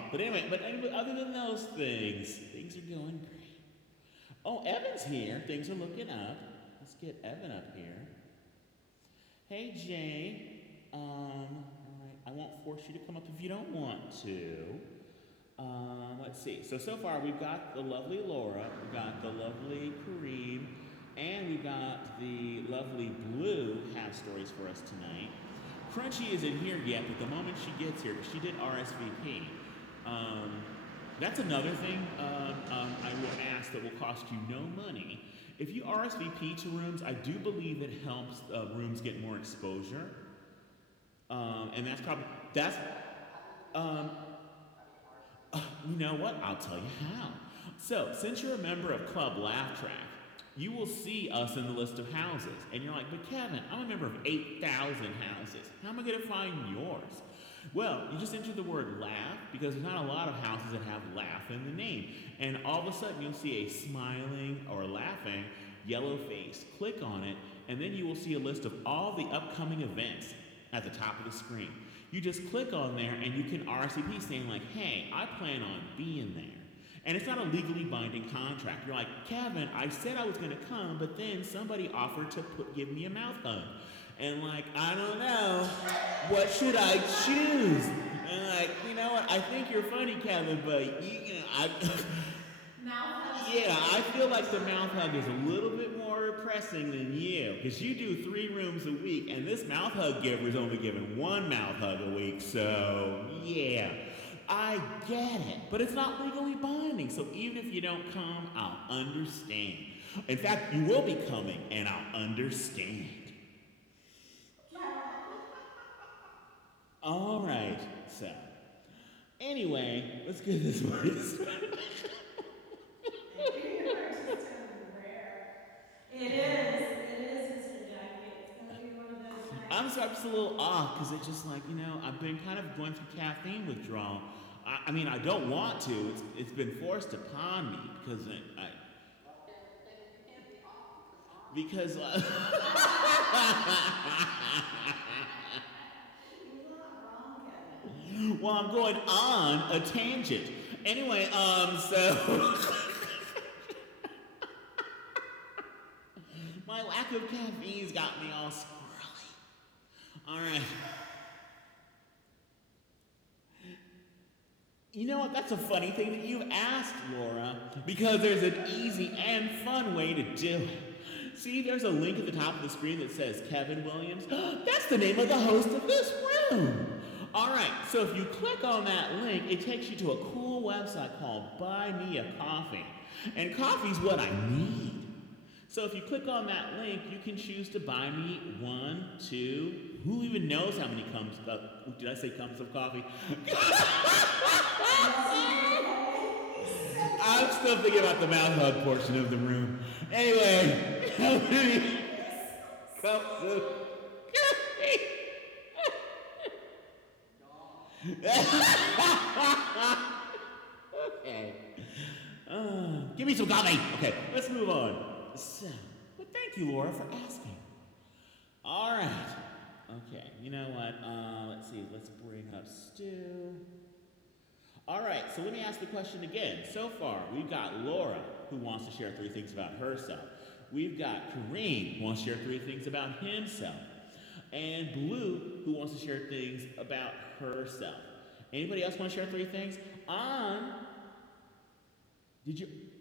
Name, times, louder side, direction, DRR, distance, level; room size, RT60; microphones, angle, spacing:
voice 1, 0.0-3.5 4.1-6.4 7.0-8.1 9.5-10.4 10.9-14.8 15.6-25.3 25.5-30.6 31.2-40.2 41.3-42.2 42.5-42.8 43.7-44.1 45.5-50.1 50.6-70.3 70.7-85.7 86.2-87.9 88.2-92.5 93.3-113.2 114.1-114.5 117.0-118.5 118.9-123.6 123.8-124.0 124.3-124.4 128.7-128.8 129.5-138.7 141.5-145.6 147.8-154.5 154.8-155.3 155.6-155.7 156.2-159.3 159.9-160.7 163.6-163.8 164.9-185.0 185.5-195.8 196.6-202.3 203.0-203.7 204.3-205.1 205.7-206.0 206.4-206.5 207.9-210.5 210.9-215.0 215.3-215.9 216.3-217.6 218.6-219.4 219.9-223.6 224.9-233.8 234.1-238.1 238.5-240.7 242.5-242.7, left 3 dB, 30° left, 7 dB, 0.7 m, -34 dB
sound 1, 18.6-33.4, right 2 dB, 90° right, 1.3 m, -47 dB
voice 2, 32.1-32.6 85.6-86.8 87.1-88.8 89.1-89.2 92.4-95.3 114.7-115.3 123.3-125.4 126.1-129.8 142.6-145.8 146.1-148.0 160.3-161.1 194.9-196.2 196.5-198.4 198.9-199.1 200.5-200.6 201.0-201.1 201.4-202.7 203.2-203.8, right 1 dB, 70° right, -7 dB, 3.4 m, -38 dB
voice 3, 42.8-44.3 44.7-45.9 87.7-88.7 115.3-116.3 139.2-141.8 168.2-169.2 194.2-195.2 196.4-197.0 207.2-208.0, equal, 5° right, -8 dB, 3.4 m, -51 dB
10.0 x 8.2 x 9.1 m, 2.4 s
head